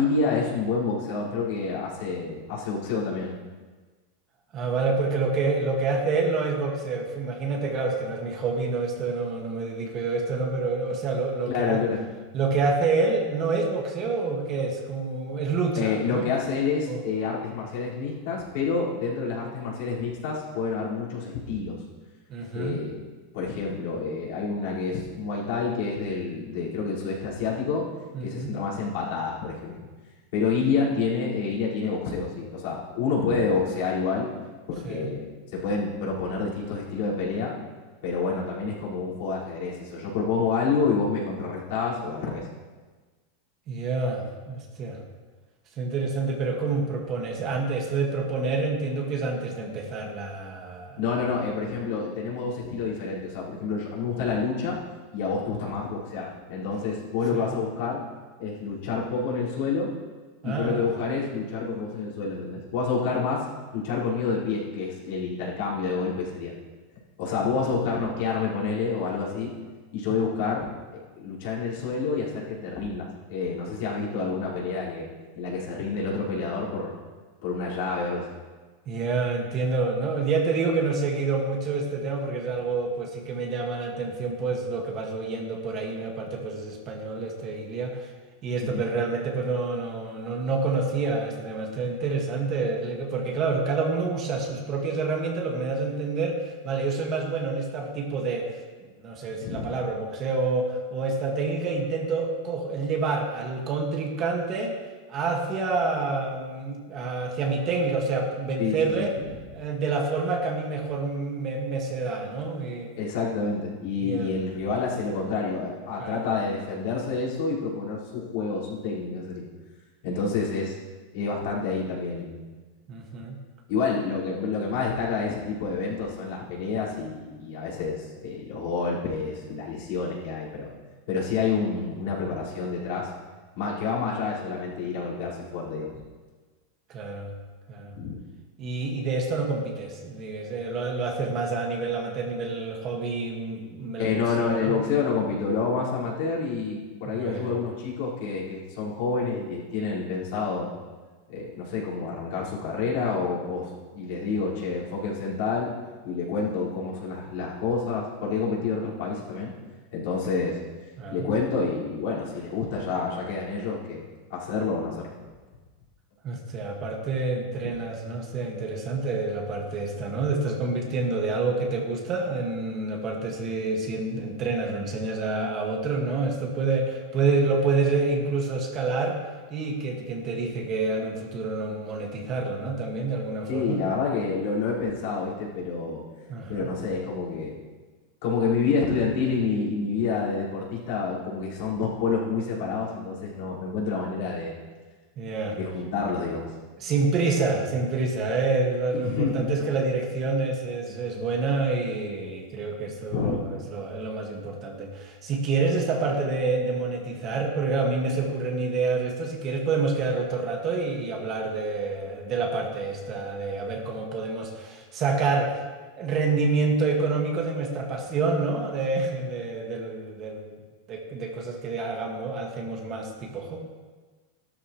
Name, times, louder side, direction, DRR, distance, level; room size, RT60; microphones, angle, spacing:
voice 1, 0.0-3.3 11.5-12.0 15.7-21.8 22.5-23.0 23.3-27.9 28.2-29.8 30.3-34.3 34.7-37.5 38.0-42.4 51.0-54.8 55.1-58.0 58.4-59.9 60.4-63.4 63.7-66.5 67.2-69.5 69.9-70.7 71.2-75.1 75.3-77.0 77.4-78.3 88.6-88.9 99.4-99.7 108.6-109.1 113.0-119.4 120.0-120.8 121.1-122.4 123.7-130.7 131.1-133.1 133.5-135.9 137.9-138.2 144.0-150.7 151.3-155.7 156.0-159.5 159.9-160.6 161.1-164.0 164.3-165.1 167.6-167.7 183.5-186.0 186.5-187.5 188.2-194.5 195.5-196.5 198.9-199.5 203.1-203.4, left 5 dB, 60° left, -6 dB, 5.0 m, -28 dB
voice 2, 4.5-11.8 12.3-16.2 16.9-17.0 22.3-22.8 28.1-28.6 34.8-35.1 43.7-45.0 45.8-51.3 57.3-57.5 60.4-60.8 78.9-88.1 88.4-98.6 99.0-104.7 105.1-109.2 109.5-112.9 114.0-114.3 116.0-116.3 120.1-120.3 122.9-123.4 136.9-137.3 137.7-138.0 138.6-144.7 147.0-147.5 161.0-161.3 166.2-179.2 179.5-183.8 186.3-186.7 195.2-195.6 196.8-215.6 216.0-220.4 220.9-223.6, right 3 dB, 30° right, 1 dB, 1.9 m, -28 dB
16.0 x 13.0 x 3.2 m, 1.3 s
supercardioid pair, 155°, 0 cm